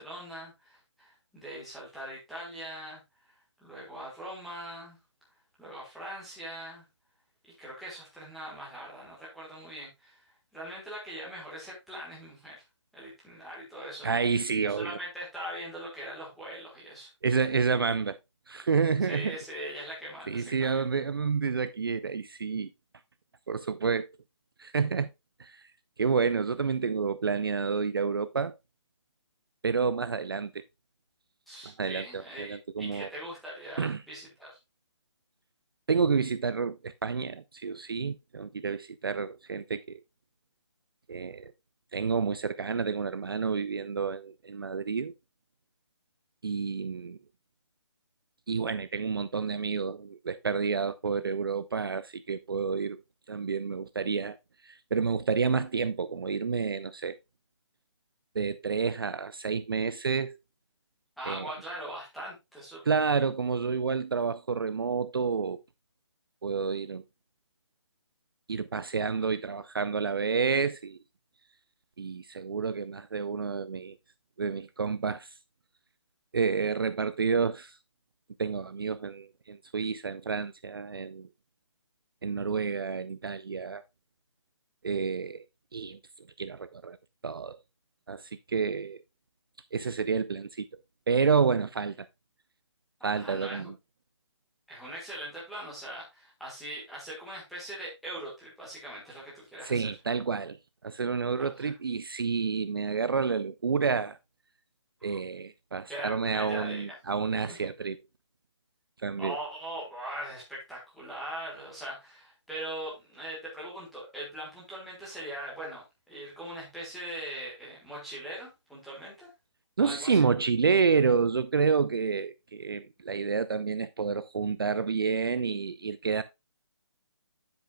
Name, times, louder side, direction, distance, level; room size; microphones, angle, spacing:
voice 1, 0.0-5.0 5.6-6.8 7.6-12.6 12.9-14.1 14.8-17.1 19.1-20.9 31.5-34.5 61.2-62.8 69.1-69.2 93.0-93.7 94.7-99.8 101.4-101.7 105.0-105.2 105.9-107.0 107.5-107.7 109.2-119.3 119.8-120.3, right 1 dB, ahead, 1.5 m, -41 dB
voice 2, 14.0-15.0 17.2-18.2 18.5-19.4 20.3-22.7 23.5-24.1 24.6-25.1 25.4-25.6 26.0-28.5 29.6-30.6 31.6-33.1 33.8-34.0 35.9-40.0 41.1-41.5 41.9-45.1 46.4-47.2 48.5-53.0 53.3-54.4 54.6-57.2 58.3-60.4 61.3-61.5 62.9-65.6 66.4-67.0 68.5-71.0 72.0-74.0 74.4-75.4 76.3-77.8 78.4-81.3 82.2-83.8 84.8-85.5 85.7-87.0 87.2-87.6 88.1-89.0 89.7-90.7 91.1-92.1 93.0-93.7 99.6-104.2 105.0-108.0 109.0-109.4 119.8-126.2, right 5 dB, 50° right, 0.4 m, -29 dB
8.9 x 7.8 x 2.3 m
hypercardioid pair, 175°, 15 cm